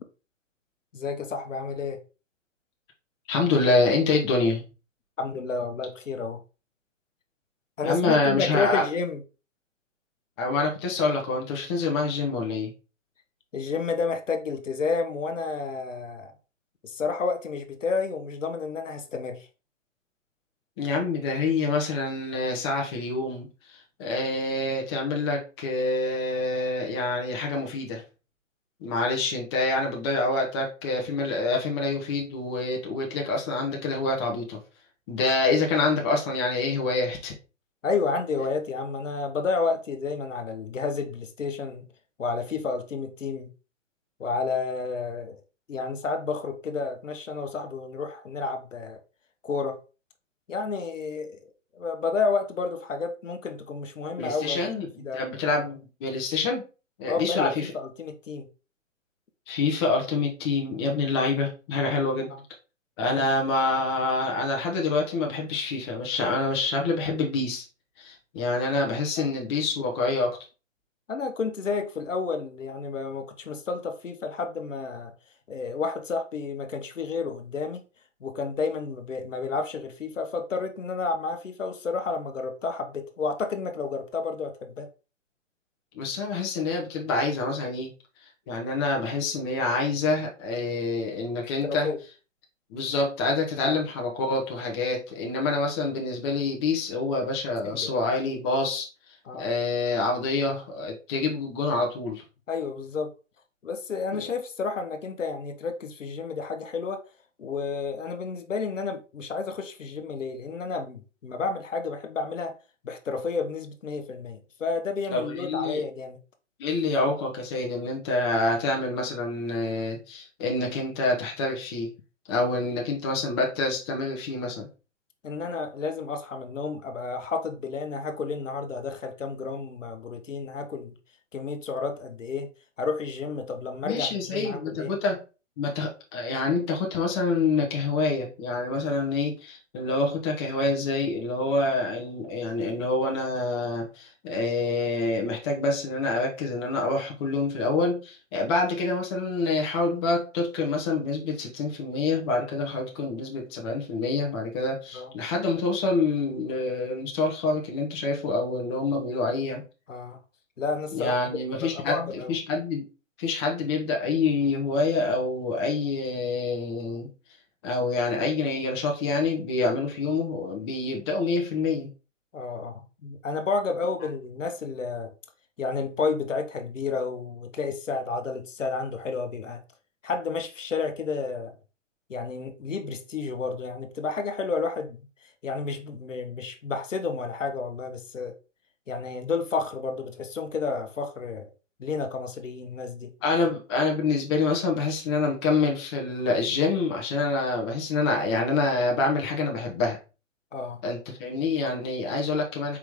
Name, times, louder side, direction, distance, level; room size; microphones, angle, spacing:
voice 1, 0.9-2.0 5.2-6.4 7.8-9.2 13.5-16.3 16.8-19.5 37.8-41.8 42.2-43.5 44.2-45.4 45.7-49.0 49.4-49.8 50.5-51.4 51.7-54.7 55.0-55.3 57.1-58.5 62.3-62.4 63.1-63.2 69.2-69.3 71.1-75.1 75.5-77.8 78.2-84.9 91.4-92.0 93.6-93.8 97.6-97.9 99.3-99.5 102.5-103.1 103.6-107.0 107.4-112.5 112.8-116.2 125.2-130.9 131.3-132.5 132.8-134.9 154.9-155.1 159.9-160.2 160.6-162.3 172.3-175.1 175.6-179.6 180.0-181.5 182.1-188.3 188.9-191.5 191.8-193.1 200.5-200.8, left 4 dB, 70° left, 0.9 m, -31 dB
voice 2, 3.3-4.6 7.8-8.8 10.4-12.7 20.8-28.0 28.8-34.6 35.1-37.3 54.2-56.7 57.0-57.7 59.5-62.3 63.0-67.6 68.0-70.3 85.9-87.9 88.5-91.9 92.7-98.9 99.3-102.2 104.1-104.3 115.1-115.8 116.6-121.9 122.3-124.7 133.8-135.2 135.6-159.6 160.9-162.9 163.2-167.1 167.6-171.9 193.2-200.0 200.8-202.8, left 3 dB, 20° left, 0.8 m, -26 dB
4.7 x 3.0 x 3.6 m
figure-of-eight pair, 130°, 39 cm